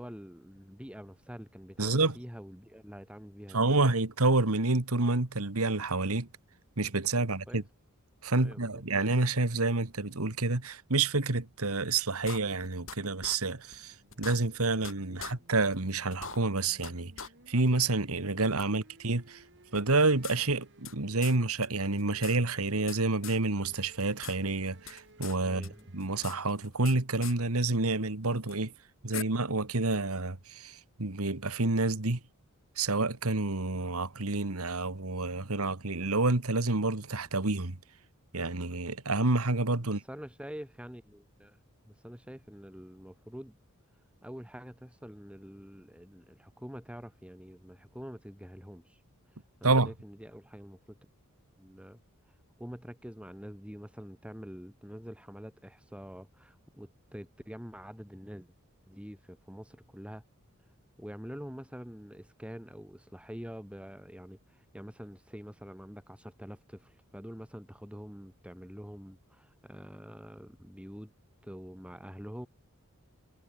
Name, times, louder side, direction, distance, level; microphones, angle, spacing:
voice 1, 0.0-3.8 7.2-7.6 8.4-8.8 15.1-15.4 25.4-25.9 39.8-41.6 41.8-43.6 44.2-49.0 49.6-51.0 51.6-52.0 52.6-58.5 58.9-60.2 61.0-71.1 71.4-72.5, equal, 5° right, 5.2 m, -46 dB
voice 2, 1.8-2.1 3.5-6.3 6.8-7.6 8.2-19.4 19.7-25.7 25.9-28.7 29.0-32.2 32.8-37.8 38.3-40.0 49.6-49.9, right 3 dB, 75° right, 1.9 m, -29 dB
sound 1, 12.3-13.0 13.2-13.4 13.7-13.8 14.1-14.9 15.2-15.3 15.7-15.8 16.1-16.9 17.2-17.3 17.7-17.8 18.6-18.7 19.7-20.9 21.2-21.4 21.6-21.7 22.0-23.0 23.2-23.4 23.7-24.4 24.6-25.4 25.6-27.0 27.2-27.4 28.5-28.6 29.1-29.2, left 8 dB, 60° left, 5.0 m, -42 dB
sound 2, 13.1-26.6, right 2 dB, 55° right, 6.5 m, -60 dB
head